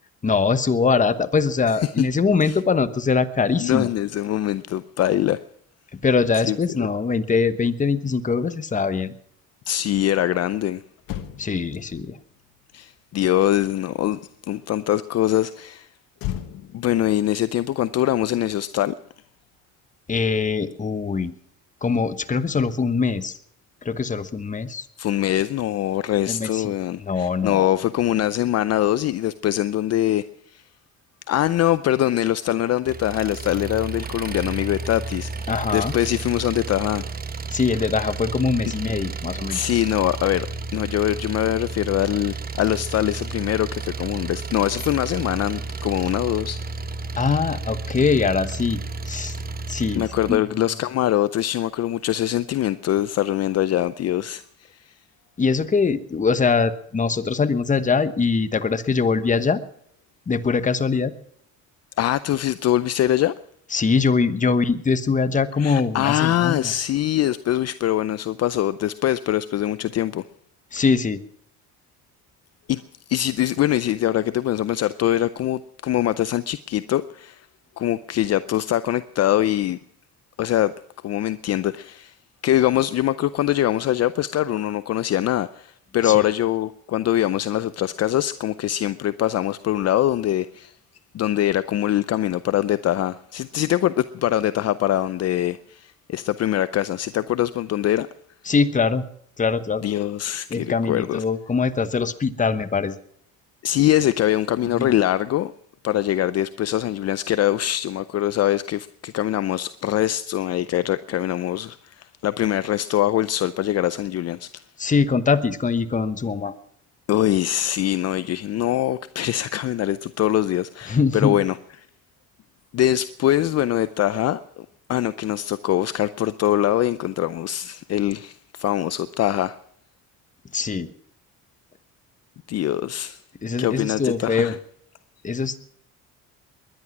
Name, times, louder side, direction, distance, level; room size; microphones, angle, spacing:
voice 1, 0.2-3.9 5.9-9.2 11.4-12.2 20.1-21.3 21.8-23.4 23.8-24.9 26.3-26.7 27.0-27.7 35.5-35.9 37.5-39.6 47.2-48.8 49.1-49.3 49.7-50.4 55.4-59.6 60.3-61.1 63.7-66.7 70.7-71.2 86.0-86.2 98.5-99.0 99.4-99.8 100.5-103.0 104.8-104.9 114.8-116.5 120.9-121.4 130.5-130.9 133.4-134.5 135.2-135.6, left 5 dB, 20° left, 1.1 m, -22 dB
voice 2, 1.8-2.1 2.4-2.6 3.6-5.4 6.4-6.9 9.7-10.8 12.7-15.9 16.7-18.9 25.0-30.6 31.3-37.1 39.5-40.5 40.7-46.6 50.0-54.7 62.0-63.3 65.6-70.2 72.7-72.8 73.1-77.5 77.8-79.8 80.4-80.7 81.0-82.1 82.4-90.7 91.1-98.1 99.8-101.2 103.6-105.5 105.8-114.6 117.1-121.6 122.7-129.6 132.5-133.2 133.6-134.6, left 13 dB, 50° left, 0.6 m, -23 dB
Motor vehicle (road), 11.0-14.5 16.2-18.8 19.0-19.3, left 12 dB, 85° left, 1.5 m, -38 dB
Engine, 32.9-50.4, right 4 dB, 25° right, 1.1 m, -32 dB
20.5 x 11.0 x 6.1 m
cardioid pair, 105°, 34 cm